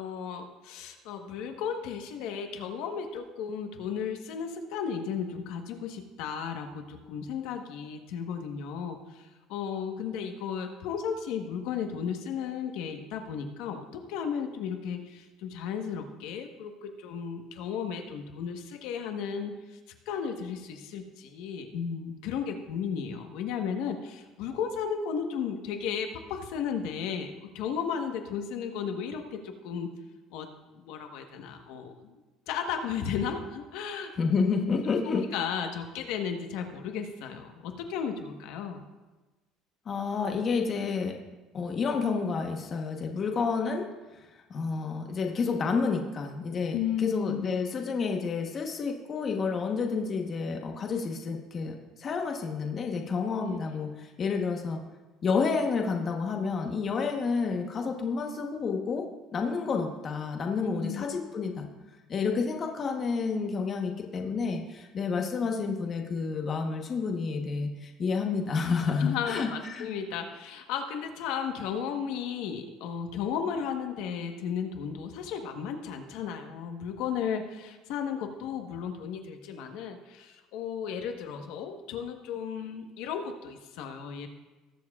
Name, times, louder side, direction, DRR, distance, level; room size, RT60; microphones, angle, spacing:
voice 1, 0.0-19.8 20.1-29.9 30.3-34.1 35.3-38.8 46.7-47.5 60.8-61.1 69.0-84.3, left 7 dB, 75° left, 5 dB, 1.2 m, -34 dB
voice 2, 34.2-35.3 39.9-41.1 41.5-43.9 44.5-51.7 52.0-54.8 55.2-59.1 59.3-61.7 62.1-69.9, left 5 dB, 35° left, 2 dB, 1.1 m, -30 dB
20.0 x 7.2 x 2.4 m, 1.2 s
cardioid pair, 140°, 0 cm